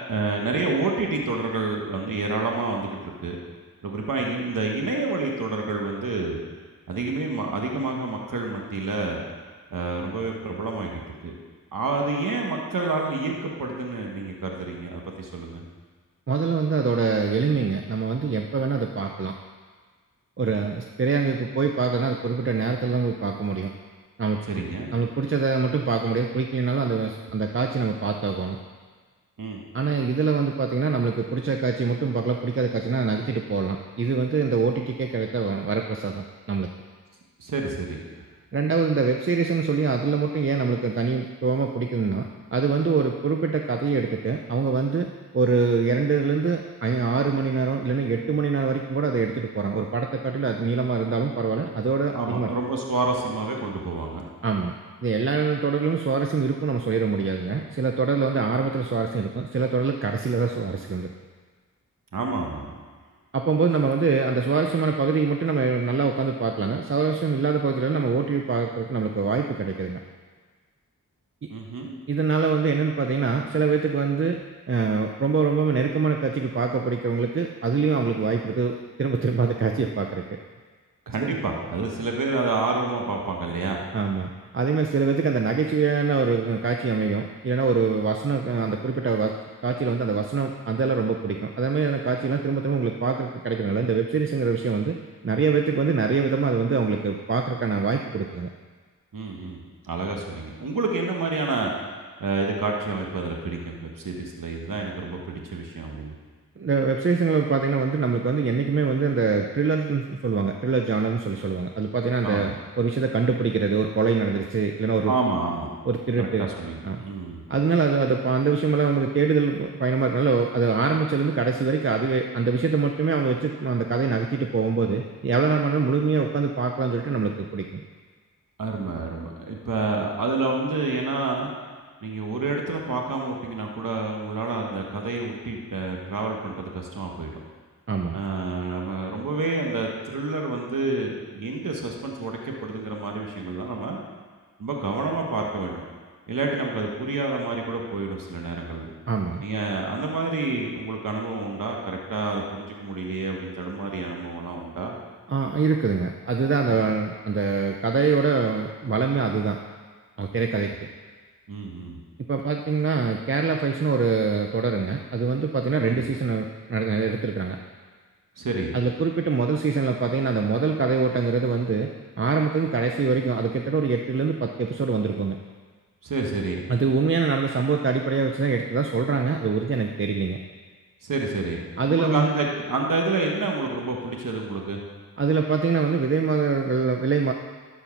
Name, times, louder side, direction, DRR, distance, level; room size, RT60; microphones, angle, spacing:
voice 1, 0.1-3.4 3.8-6.4 6.9-9.2 9.7-11.3 11.7-15.6 20.4-20.7 24.5-24.9 29.4-29.6 37.4-38.0 52.1-54.3 62.1-62.7 71.5-71.9 81.1-83.8 99.1-101.7 102.2-106.1 112.2-112.5 115.1-115.7 116.2-117.4 128.6-131.5 132.0-137.4 138.1-144.0 144.6-145.8 146.3-148.9 149.4-154.9 156.7-156.8 161.5-162.0 165.8-166.0 168.4-168.7 176.0-176.6 181.0-181.6 181.9-184.8, right 3 dB, 85° right, 1 dB, 1.1 m, -28 dB
voice 2, 16.3-19.4 20.4-23.7 24.2-28.6 29.7-36.7 38.5-45.1 45.3-52.5 54.4-54.7 55.0-61.1 63.3-70.0 72.1-74.4 74.7-80.4 81.2-81.4 83.9-95.0 95.2-98.5 106.6-115.1 115.9-116.5 116.8-117.0 117.5-127.8 137.9-138.2 149.1-149.4 155.3-159.6 160.2-160.7 162.3-167.6 168.7-171.9 172.2-175.4 176.7-180.4 181.8-182.3 185.2-187.3, right 5 dB, 40° right, 3 dB, 0.6 m, -24 dB
12.0 x 4.5 x 5.8 m, 1.5 s
wide cardioid pair, 55°, 32 cm